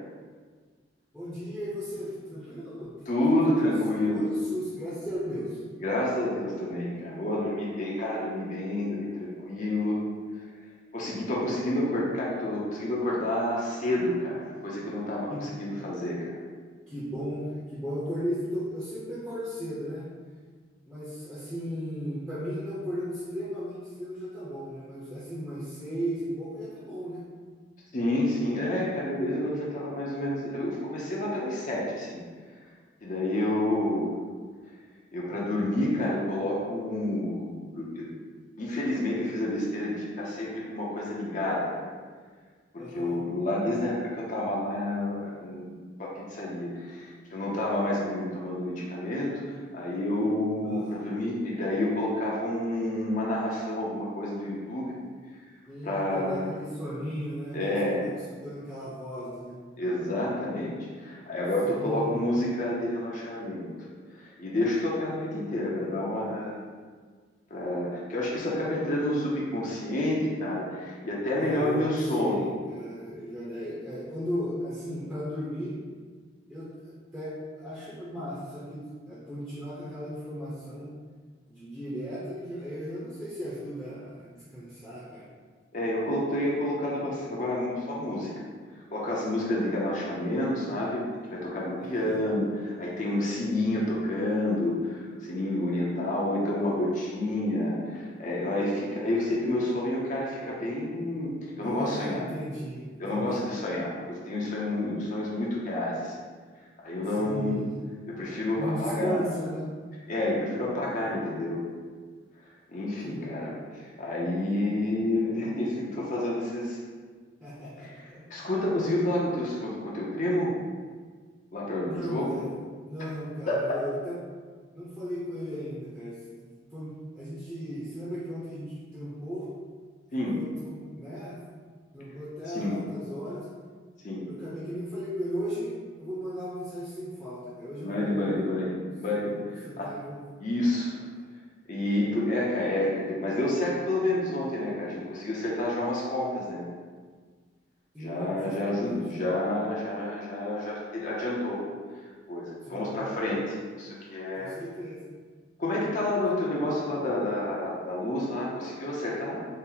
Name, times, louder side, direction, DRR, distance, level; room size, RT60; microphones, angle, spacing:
voice 1, 1.1-2.9 3.2-3.5 4.1-5.6 15.3-15.5 16.9-20.1 20.9-27.3 42.8-43.2 50.6-50.9 55.7-57.8 58.0-59.5 61.6-62.1 71.4-75.8 76.5-80.9 81.5-85.3 91.8-92.2 101.6-103.5 107.2-107.7 108.6-109.7 113.0-113.3 117.4-118.2 121.9-122.6 122.8-124.2 124.7-129.5 130.1-131.4 131.9-133.5 134.3-138.4 139.3-140.2 141.1-141.2 147.9-149.0 152.6-153.0 154.4-155.0, equal, 10° right, -11 dB, 0.7 m, -36 dB
voice 2, 3.1-4.3 5.8-10.0 10.9-16.3 27.9-32.2 33.0-34.1 35.1-38.3 38.6-41.9 42.7-45.7 46.0-49.3 49.7-54.9 55.8-56.5 57.5-58.0 59.8-63.7 64.2-66.6 67.5-72.4 85.7-88.3 88.9-101.3 101.6-102.2 103.0-106.1 106.8-107.6 108.1-109.2 110.1-111.6 112.7-113.6 114.0-116.8 118.3-120.5 121.5-122.4 123.5-123.6 130.1-130.4 132.5-132.8 134.0-134.2 137.8-139.9 140.4-140.9 141.7-146.6 148.0-151.6 152.3-154.5 155.6-159.5, left 1 dB, 40° left, -4 dB, 0.6 m, -29 dB
4.3 x 2.0 x 3.8 m, 1.5 s
head